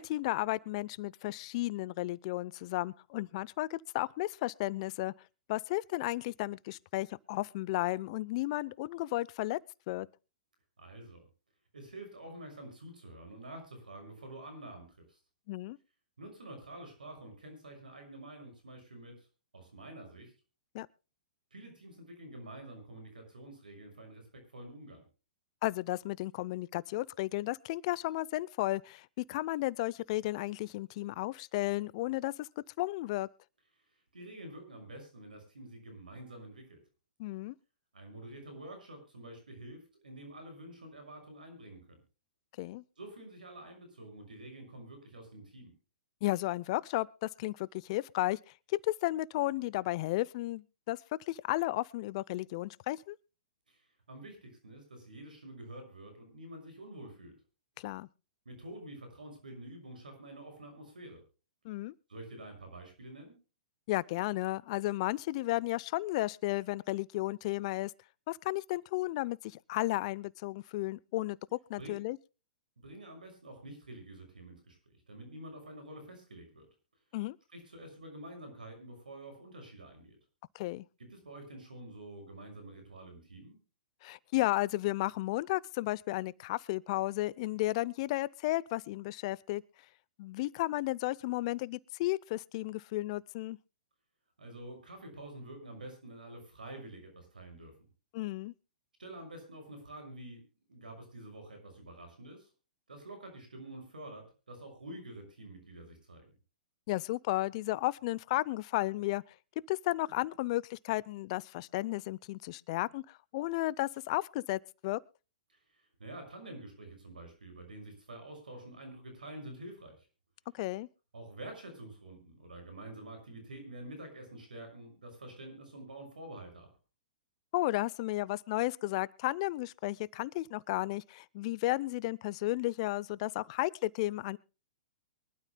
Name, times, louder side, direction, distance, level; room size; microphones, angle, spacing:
voice 1, 0.0-5.1 5.5-9.6 9.9-10.1 15.5-15.8 20.7-20.9 25.6-32.5 32.8-33.3 37.2-37.5 42.6-42.8 46.2-48.4 48.8-51.0 51.3-53.2 57.8-58.1 61.6-61.9 63.9-67.9 68.3-72.2 77.1-77.4 80.5-80.8 84.0-89.6 90.2-93.6 98.1-98.5 106.9-109.2 109.7-113.0 113.3-115.0 120.5-120.9 127.5-134.4, left 18 dB, 45° left, 0.5 m, -33 dB
voice 2, 10.8-11.2 11.7-15.2 16.2-19.2 19.5-20.3 21.5-25.1 34.1-36.8 37.9-42.0 43.0-45.7 53.7-53.8 54.1-57.3 58.4-61.2 62.1-63.3 71.8-72.0 72.8-74.8 75.1-76.7 77.5-80.2 81.1-83.6 94.4-97.7 99.0-100.4 100.7-102.5 102.9-106.3 115.5-115.6 116.0-120.0 121.1-126.7, right 1 dB, 90° right, 6.2 m, -48 dB
23.5 x 12.5 x 2.2 m
hypercardioid pair, 120°, 4 cm